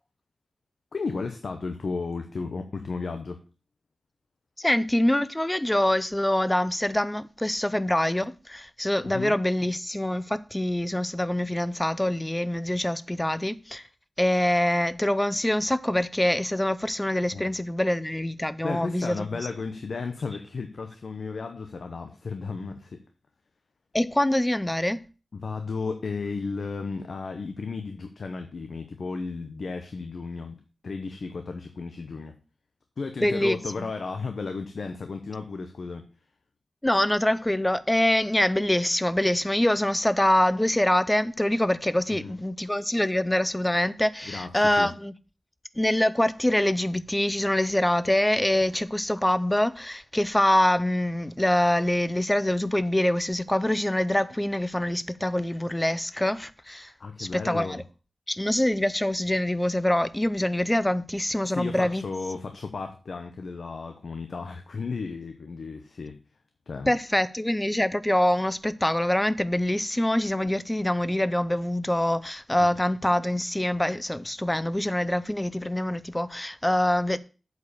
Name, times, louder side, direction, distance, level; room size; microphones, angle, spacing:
voice 1, 0.9-3.4 9.0-9.4 17.3-17.5 18.6-23.0 25.3-30.6 30.8-32.4 33.0-36.0 42.1-42.4 44.2-44.9 57.0-57.8 61.4-66.2 66.7-66.9 72.6-72.7, left 4 dB, 80° left, 0.9 m, -34 dB
voice 2, 4.6-13.8 14.2-19.2 23.9-25.0 33.2-33.6 36.8-45.1 45.8-56.9 57.2-57.8 58.3-62.0 66.9-77.2, left 1 dB, 10° left, 0.6 m, -25 dB
8.1 x 4.9 x 6.7 m
wide cardioid pair, 90°, 0 cm